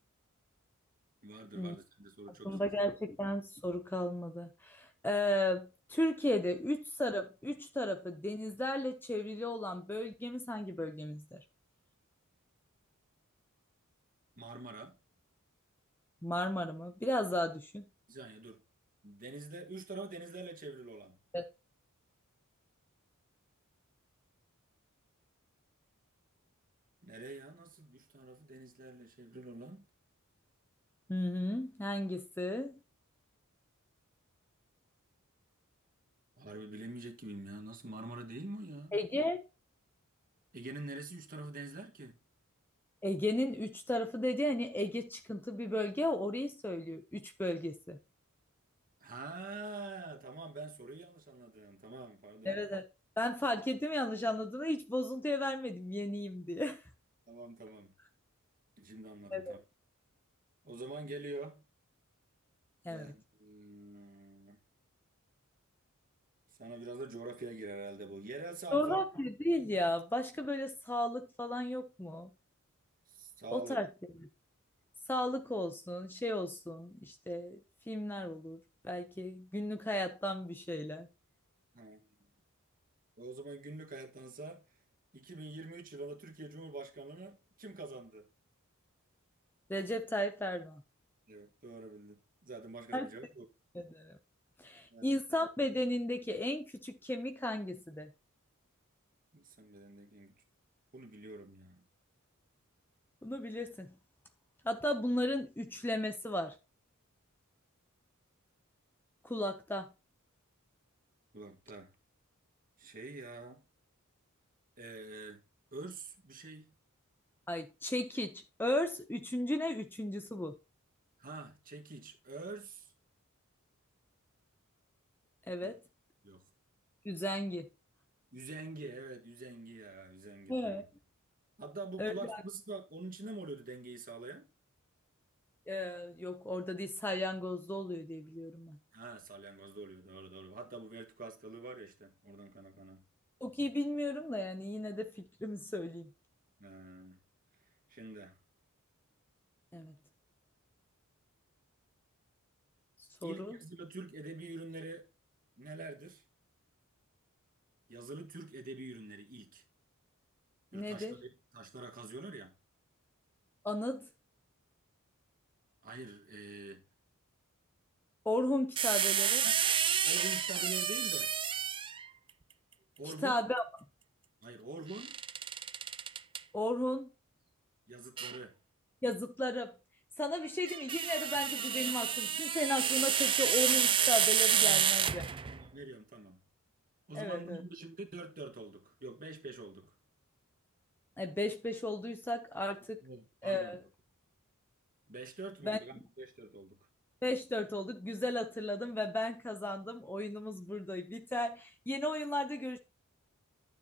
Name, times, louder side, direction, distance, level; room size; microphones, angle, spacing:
voice 1, 1.2-2.7 14.4-15.0 18.1-18.6 19.0-21.2 27.0-29.9 36.4-39.0 40.5-42.2 49.0-52.6 57.3-57.9 58.8-59.6 60.6-61.6 62.9-64.6 66.6-69.0 73.1-73.9 81.7-82.0 83.2-84.6 85.1-88.3 91.3-93.4 94.9-95.2 99.3-100.3 100.9-101.9 111.3-111.9 112.8-113.6 114.8-115.4 115.7-116.8 121.2-122.9 125.6-125.7 126.2-126.4 128.3-130.9 131.6-134.5 138.9-143.0 146.6-147.2 147.9-148.4 153.2-155.1 155.6-156.2 157.9-159.6 160.7-162.5 165.8-166.8 169.4-169.6 170.0-171.4 173.0-173.4 174.4-175.2 177.9-178.6 184.6-186.4 187.1-189.9 193.0-193.8 195.1-196.8, right 2 dB, 40° right, 1.8 m, -46 dB
voice 2, 2.4-11.4 16.2-17.8 21.3-21.4 31.1-32.7 38.9-39.4 43.0-48.0 52.4-52.8 53.2-56.8 59.3-59.5 62.8-63.1 68.7-72.3 73.5-73.9 75.1-77.6 77.9-78.6 78.8-81.1 89.7-90.8 92.9-93.1 93.8-94.2 94.6-98.1 103.2-103.9 104.6-106.5 109.2-109.9 117.5-120.6 125.5-125.7 127.0-127.7 130.5-130.8 132.0-132.4 135.7-138.8 143.4-146.1 149.7-149.9 153.2-153.6 160.7-161.1 163.6-164.1 168.3-169.4 173.2-173.6 176.5-177.1 179.0-179.8 180.2-185.2 187.1-187.6 191.2-193.0 193.4-193.8 195.6-195.8 197.2-202.8, left 1 dB, 10° left, 0.7 m, -35 dB
sound 1, 168.8-172.1 174.9-176.4 178.2-178.4 180.5-185.6, right 9 dB, 25° right, 0.4 m, -30 dB
12.0 x 7.0 x 2.9 m
head